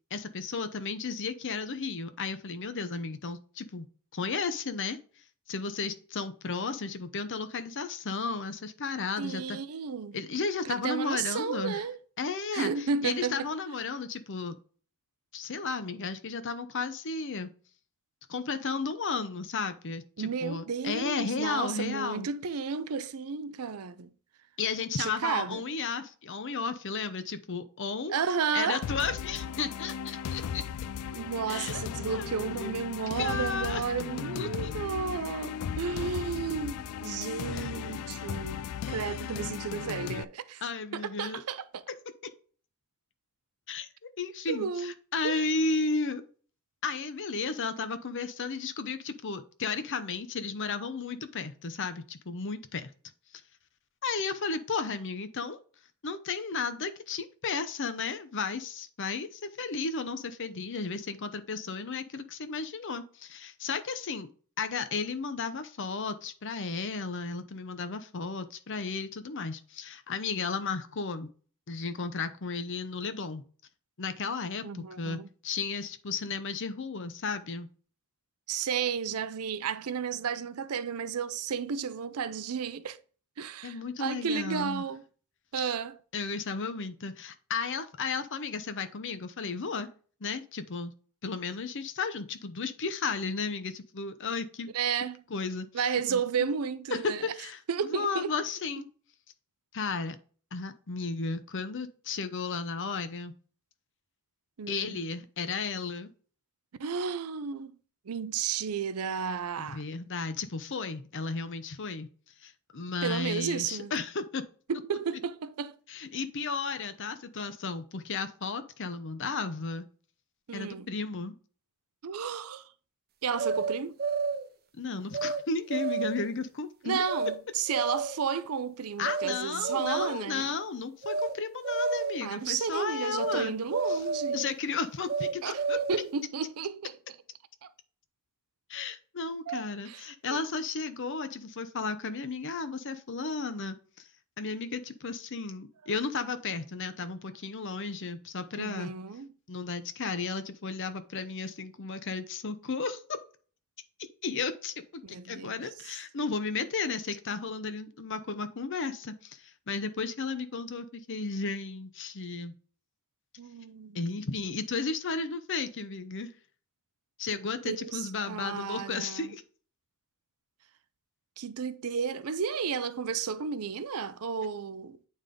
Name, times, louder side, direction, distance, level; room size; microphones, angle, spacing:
voice 1, 0.1-3.9 4.1-5.0 5.5-9.6 10.1-11.8 12.2-14.6 15.3-17.5 18.3-22.3 24.6-28.1 28.5-30.6 31.5-31.8 32.1-32.7 33.2-33.8 34.4-34.7 37.5-37.9 39.2-39.6 40.6-41.4 43.7-43.9 44.2-46.2 46.8-52.9 54.0-55.6 56.0-64.3 64.6-71.3 71.7-73.4 74.0-77.7 83.6-84.8 85.6-85.7 86.1-89.9 90.2-90.9 91.2-94.7 95.3-96.2 96.9-98.9 99.7-100.2 100.5-103.3 104.7-106.1 109.6-112.1 112.4-114.4 115.9-119.8 120.5-121.3 124.8-127.0 129.0-133.5 133.9-134.0 134.3-135.8 138.7-143.8 144.4-148.9 149.5-153.2 154.2-162.5 163.9-166.3 167.2-169.4, left 4 dB, 55° left, 0.7 m, -34 dB
voice 2, 9.2-10.2 10.6-12.0 12.5-13.5 20.2-24.1 25.0-25.6 28.1-28.8 31.1-38.6 38.9-40.6 40.9-41.8 44.5-44.9 45.2-45.4 74.6-75.3 78.5-83.0 83.4-85.0 85.5-86.0 94.7-95.2 95.7-97.3 97.7-98.3 104.6-105.0 106.8-107.7 108.1-109.8 113.0-113.9 114.7-115.8 120.5-120.9 122.0-122.7 123.2-124.0 126.8-130.6 132.2-134.4 135.4-135.6 135.9-137.0 137.6-137.7 139.5-140.4 148.6-149.3 155.0-155.5 163.4-164.0 167.6-169.3 171.4-175.0, right 6 dB, 85° right, 0.5 m, -32 dB
sound 1, 28.8-40.2, left 8 dB, 80° left, 0.3 m, -36 dB
sound 2, 123.4-124.5 125.1-125.4 125.7-126.3 127.1-127.3 127.7-128.2 129.0-129.3 129.6-130.3 131.0-131.3 131.6-132.3 133.2-133.4 133.7-134.5 135.1-136.1, right 4 dB, 45° right, 0.7 m, -30 dB
8.9 x 3.6 x 3.7 m
head